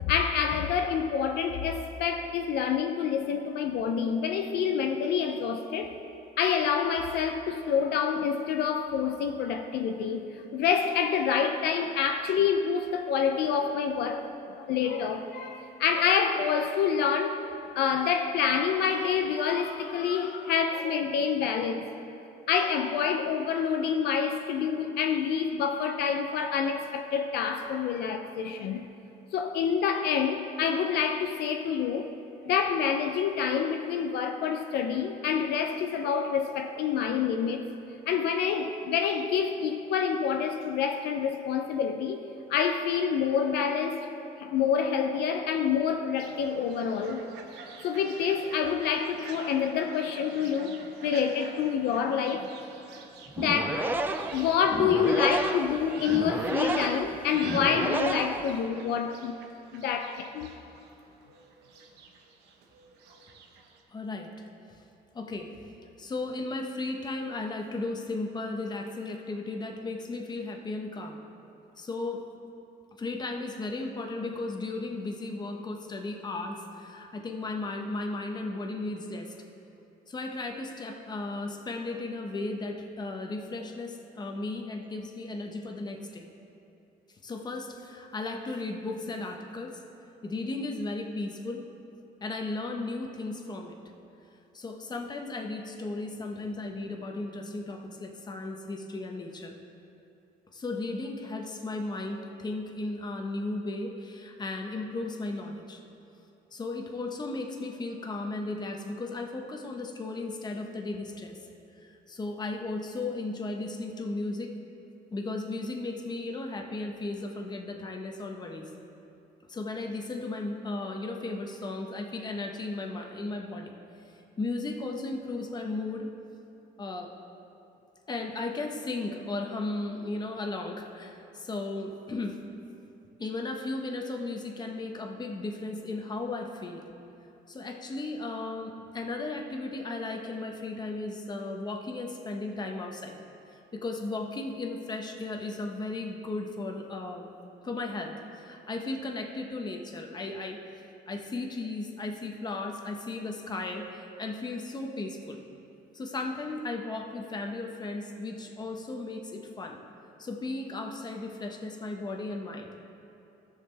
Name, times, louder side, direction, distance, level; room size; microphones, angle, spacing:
voice 1, 0.0-5.9 6.4-10.3 10.5-17.4 17.7-21.9 22.5-28.9 29.3-32.1 32.4-37.7 38.1-42.2 42.5-44.1 44.4-47.3 47.8-52.5 53.4-54.0 54.3-59.4 59.7-60.5, left 7 dB, 75° left, 0.5 m, -27 dB
Fowl, 46.2-63.8, right 4 dB, 80° right, 1.0 m, -47 dB
sound 1, 53.3-59.0, right 2 dB, 10° right, 0.4 m, -32 dB
voice 2, 63.9-64.3 65.1-65.6 66.0-71.2 71.8-72.2 73.0-79.3 80.1-86.3 87.2-89.8 90.2-91.6 92.2-93.8 94.5-99.6 100.5-105.8 106.5-111.3 111.8-114.5 115.1-118.6 119.5-123.7 124.4-126.1 126.8-127.1 128.1-132.4 133.2-136.8 137.5-143.1 143.5-147.3 147.6-150.6 151.1-155.4 155.9-159.8 160.2-162.7, left 2 dB, 25° left, 1.0 m, -35 dB
15.0 x 6.6 x 3.3 m
cardioid pair, 110°, 17 cm